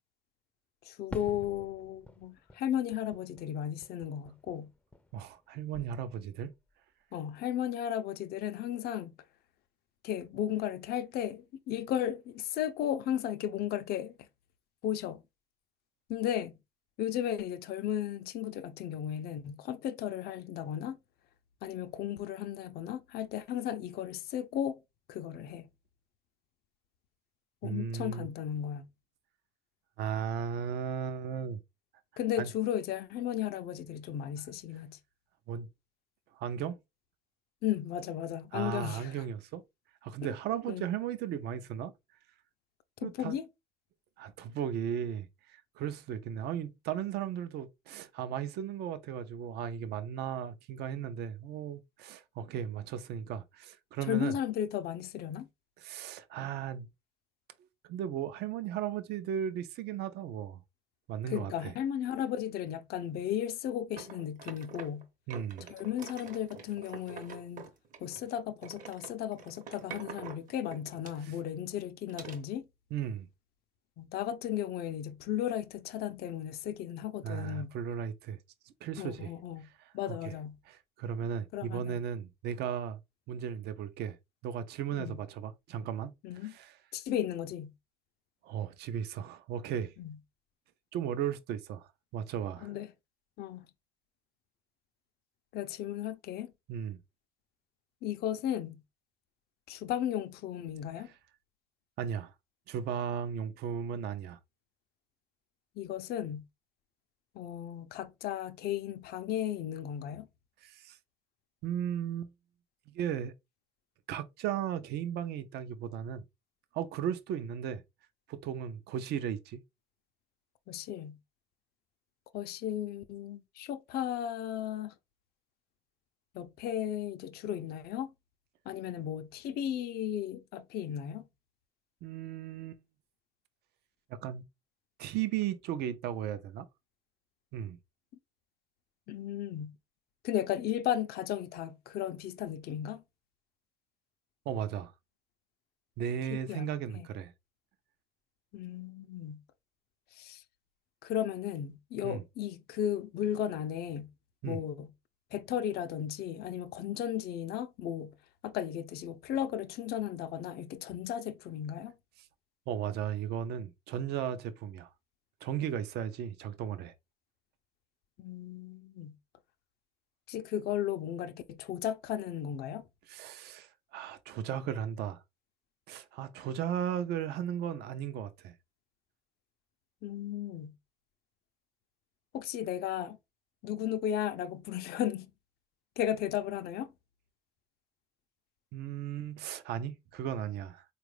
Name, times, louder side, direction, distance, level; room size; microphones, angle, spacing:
voice 1, 0.9-4.7 7.1-9.1 10.0-14.1 14.8-15.2 16.1-16.5 17.0-21.0 21.6-24.8 25.1-25.7 27.6-28.8 32.2-35.0 37.6-39.2 40.7-40.9 43.0-43.5 54.1-55.5 61.3-65.1 65.7-67.7 68.0-72.6 74.0-77.7 79.0-79.7 79.9-80.6 81.5-82.0 85.0-85.2 86.2-86.5 86.9-87.7 90.0-90.2 92.6-92.9 93.4-93.7 95.5-96.5 98.0-98.8 99.7-101.1 105.8-106.4 107.3-110.3 120.7-121.2 122.3-124.9 126.3-128.1 128.7-131.2 139.1-139.7 140.2-143.0 146.3-147.1 148.5-149.4 150.1-150.4 151.0-154.1 154.4-154.9 155.3-158.1 158.4-161.9 168.2-169.2 170.3-172.8 180.0-180.7 182.3-183.2 183.6-185.3 186.0-186.9, left 10 dB, 70° left, 0.5 m, -35 dB
Fireworks, 1.1-5.5 5.7-6.5, left 2 dB, 10° left, 0.4 m, -49 dB
voice 2, 5.1-6.5 27.6-28.3 30.0-31.6 32.4-32.5 35.5-35.7 36.3-36.8 38.5-39.6 40.0-41.9 43.0-43.4 44.2-54.4 55.8-56.9 57.8-60.6 61.1-61.7 65.3-65.7 71.2-71.3 72.9-73.3 77.2-78.4 78.8-79.3 80.1-80.3 80.7-83.0 83.3-84.2 84.4-86.7 88.4-89.9 90.9-92.7 96.7-97.0 102.0-102.3 102.7-104.4 110.6-111.0 111.6-112.3 112.9-113.3 114.1-116.2 116.7-117.8 118.3-119.6 132.0-132.8 134.1-134.4 135.0-136.7 137.5-137.8 144.5-144.9 146.0-147.3 152.0-152.2 154.4-154.6 162.7-164.9 165.4-166.9 173.1-175.2 175.9-178.5 188.7-190.8, right 9 dB, 75° right, 0.5 m, -36 dB
sound 1, 64.0-65.0 65.3-68.3 68.6-71.5 72.1-72.4, right 6 dB, 50° right, 0.8 m, -46 dB
4.0 x 2.4 x 3.2 m
cardioid pair, 110°, 17 cm